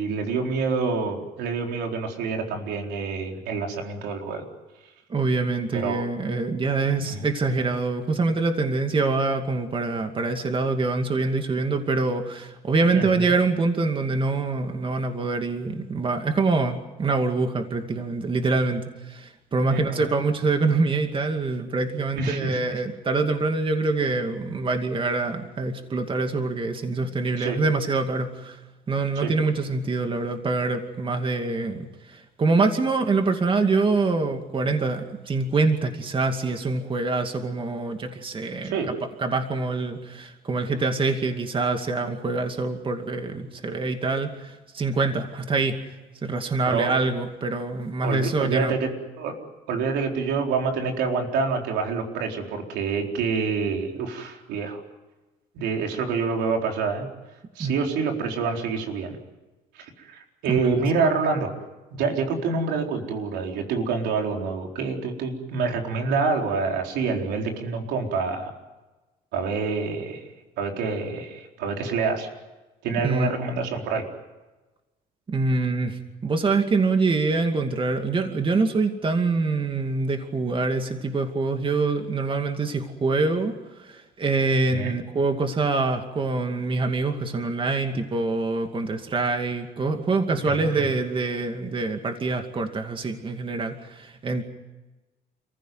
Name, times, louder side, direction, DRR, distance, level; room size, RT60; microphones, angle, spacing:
voice 1, 0.0-4.4 5.7-6.0 7.0-7.2 12.9-13.4 19.7-20.1 22.2-22.6 27.4-27.6 29.2-29.3 38.6-38.9 46.7-46.9 48.0-48.9 49.2-49.3 49.7-54.8 55.5-57.1 57.6-59.1 59.8-61.5 61.9-68.5 69.3-70.3 70.6-72.3 72.8-74.0 84.7-84.9 90.4-90.8, right 4 dB, 85° right, 2 dB, 4.3 m, -27 dB
voice 2, 5.1-28.6 28.9-38.7 39.2-45.8 46.2-48.7 57.6-57.7 60.5-60.8 73.0-73.3 75.3-83.5 83.8-94.4, right 3 dB, 30° right, 5 dB, 2.4 m, -25 dB
29.5 x 15.5 x 9.4 m, 1.1 s
cardioid pair, 110°, 17 cm